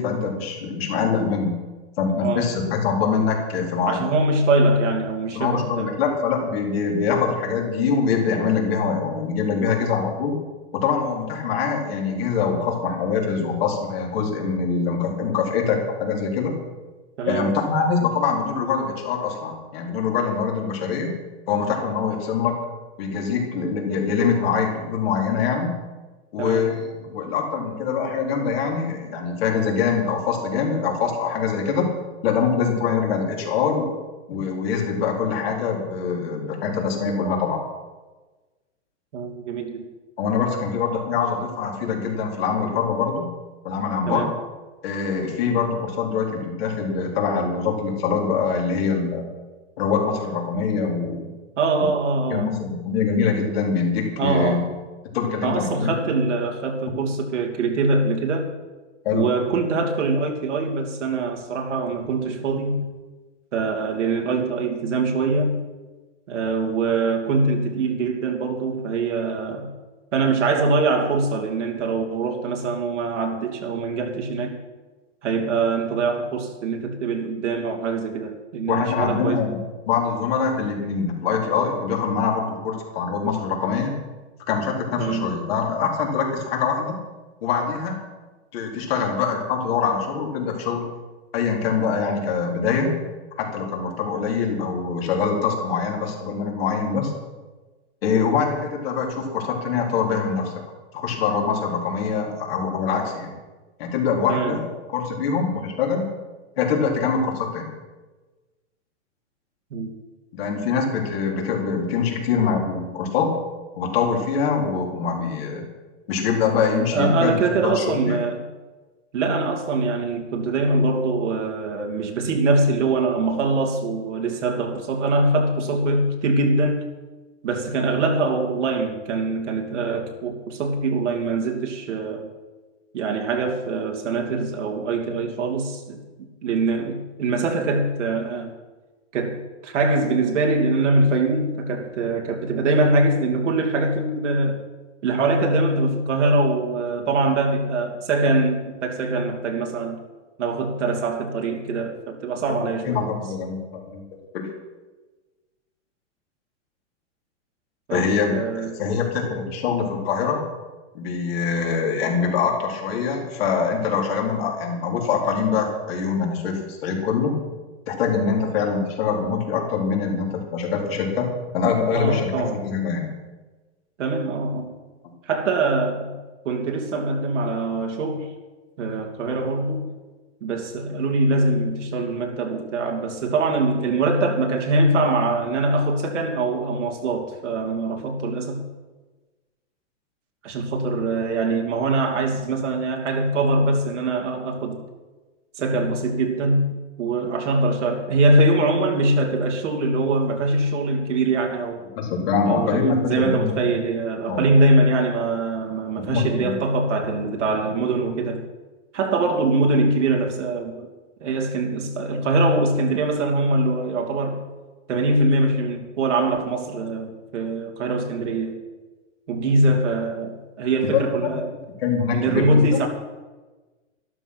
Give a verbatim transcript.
فانت مش مش مقلق منه، فما اه تنفذش الحاجات المطلوبه منك في عشان مواعيدها. هو مش طايلك يعني او مش عشان هو مش شايفك قصدك، قدامك. لا فلا بي- بي- بياخد الحاجات دي وبيبدا يعمل لك بيها، بيجيب لك بيها جزء على طول. وطبعا هو متاح معاه يعني جزء وخصم حوافز وخصم جزء من المكافأ- مكافئتك او حاجات زي كده. آه، تمام. متاح معاه نسبه طبعا بدون رجوع للاتش ار اصلا، يعني بدون رجوع للموارد البشريه. هو متاح له ان هو يخصم لك ويجازيك ل- ل- لليميت معين، حدود معينه يعني. و... تمام. والاكتر من كده بقى حاجه جامده يعني، يعني فيها جزء جامد او فصل جامد او فصل او حاجه زي كده. لا ده ممكن لازم طبعا يرجع للاتش ار ويثبت بقى كل حاجه ب- بالحاجات الرسميه كلها طبعا. تمام جميل جدا. هو انا بس كان في برضه حاجه عاوز اضيفها هتفيدك جدا في العمل الحر برضه، في العمل عن بعد. تمام. آه، في برضه كورسات دلوقتي بتتاخد تبع وزاره الاتصالات بقى، اللي هي رواد مصر الرقميه و- اه اه وكده. اه مصر الرقميه جميله جدا، بيديك اه اه آه، اه التوبيك اللي انا انت اصلا محتاجه. خدت ال... خدت كورس في كريتيفا قبل كده، حلو. وكنت هدخل الاي تي اي بس انا الصراحه ما كنتش فاضي. ف لان الاي تي اي التزام شويه، آه، وكونتنت تقيل جدا برضه، فهي فانا مش عايز اضيع الفرصه، لان انت لو رحت مثلا وما عدتش او ما نجحتش هناك هيبقى انت ضيعت فرصه ان انت تتقبل قدام او حاجه زي كده، لان هي واحنا كان شهاده كويسه. عندنا بعض الزملاء في الاثنين في الاي تي اي بياخد معانا برضه الكورس بتاع رواد مصر الرقميه، فكان مشتت نفسه تمام. شويه. فاحسن تركز في حاجه واحده وبعديها ت- تشتغل بقى، تحاول تدور على شغل وتبدا في شغل ايا كان بقى يعني كبدايه، حتى لو كان مرتبه قليل او شغال تاسك معينه بس برنامج معين بس. إيه، وبعد كده تبدا بقى تشوف كورسات تانيه تطور بيها من نفسك، تخش بقى رواد مصر الرقميه او او العكس يعني. يعني تبدا تمام. بواحده كورس فيهم وتشتغل، كده تبدا تكمل كورسات تاني. مم. لان في ناس بت... بت... بتمشي كتير مع الكورسات وبتطول فيها وما بي... مش بيبدا بقى يمشي آه، انا بجد كده في جو كده الشغل. اصلا، آه، لا انا اصلا يعني كنت دايما برضو، آه، مش بسيب نفسي اللي هو انا لما اخلص ولسه هبدا كورسات. انا خدت كورسات كتير جدا، بس كان اغلبها اونلاين. كان كانت آه، كورسات كتير اونلاين، ما نزلتش آه، يعني حاجه في سناترز او اي تي اي خالص، لان المسافه كانت آه، كانت حاجز بالنسبه لي، لان انا من الفيوم. فكانت آه، كانت بتبقى دايما حاجز، لان كل الحاجات ال- اللي حواليا كانت دايما بتبقى في القاهره. وطبعا بقى بيبقى سكن، محتاج سكن، محتاج مثلا انا باخد ثلاث ساعات في الطريق كده، فبتبقى صعبه عليا هنا شويه برضه بس. جميل الفكره. فهي طيب. آه، فهي بتفرق. الشغل في القاهره بي... يعني بيبقى اكتر شويه، فانت لو شغال من يعني موجود في اقاليم بقى في الفيوم بني سويف في الصعيد كله، تحتاج ان انت فعلا تشتغل ريموتلي اكتر من ان انت تبقى شغال في شركه. انا اغلب أغلب اه الشركات في طبعا. القاهره يعني. تمام. اه اه حتى كنت لسه مقدم على شغل في القاهره برضو، بس قالوا لي لازم تشتغل من المكتب وبتاع. بس طبعا المرتب ما كانش هينفع مع ان انا اخد سكن او أو مواصلات، فانا رفضته للاسف. عشان خاطر آه، يعني ما هو انا عايز مثلا حاجه تكفر، بس ان انا آ- اخد سكن بسيط جدا وعشان اقدر اشتغل. هي الفيوم عموما مش هتبقى الشغل اللي هو ما فيهاش الشغل الكبير يعني، او للاسف فعلا اقاليم او ما فيهاش زي ما انت الدنيا. متخيل. هي الاقاليم دايما يعني ما ما ما فيهاش اللي هي الطاقه بتاعت ال- بتاع المدن وكده. حتى برضو المدن الكبيره نفسها، هي اسكن... اس- القاهره واسكندريه مثلا هم اللي يعتبر ثمانين في المية مش من القوى العامله في مصر، آه، في القاهره واسكندريه والجيزه. فهي الفكره بالظبط. كلها كان هناك ان كبير الريموتلي جدا.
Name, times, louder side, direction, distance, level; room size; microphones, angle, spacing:
voice 1, 0.0-1.6 2.0-4.1 5.3-10.3 10.7-16.5 17.3-21.1 21.5-22.6 23.0-25.7 26.3-31.9 32.2-33.9 34.3-37.6 40.2-43.3 43.6-44.3 44.8-49.3 49.8-51.3 52.3-54.6 55.1-55.9 59.0-59.3 78.7-83.9 84.5-87.0 87.4-88.0 88.5-90.9 91.3-92.9 93.4-97.1 98.0-100.6 100.9-103.3 103.8-106.0 106.6-107.7 110.3-113.3 113.8-115.6 116.1-118.2 152.5-154.0 154.3-154.5 157.9-160.4 160.9-167.3 167.9-173.1 201.9-203.5 204.3-204.5 206.1-206.6 220.9-221.3 221.8-222.8, left 6 dB, 55° left, 4.2 m, -24 dB
voice 2, 2.2-2.5 3.9-6.0 17.2-17.5 26.4-26.7 39.1-39.9 44.0-44.3 51.6-52.6 54.2-54.7 55.4-58.5 59.1-62.8 63.5-65.6 66.3-69.7 70.1-74.6 75.2-79.4 85.0-85.3 104.3-104.6 109.7-109.9 116.9-118.5 119.1-126.9 127.4-132.3 132.9-136.0 136.4-138.5 139.1-144.6 145.0-150.0 150.4-153.1 157.9-158.7 171.9-172.6 174.0-174.7 175.3-176.1 176.4-178.3 178.8-179.9 180.4-188.7 190.4-194.8 195.6-196.7 197.0-201.8 202.5-208.5 208.9-210.9 211.2-214.4 214.9-218.6 219.3-221.5 222.1-222.9, right 2 dB, 85° right, 2.9 m, -23 dB
13.0 x 12.0 x 6.2 m
hypercardioid pair, 155°, 35 cm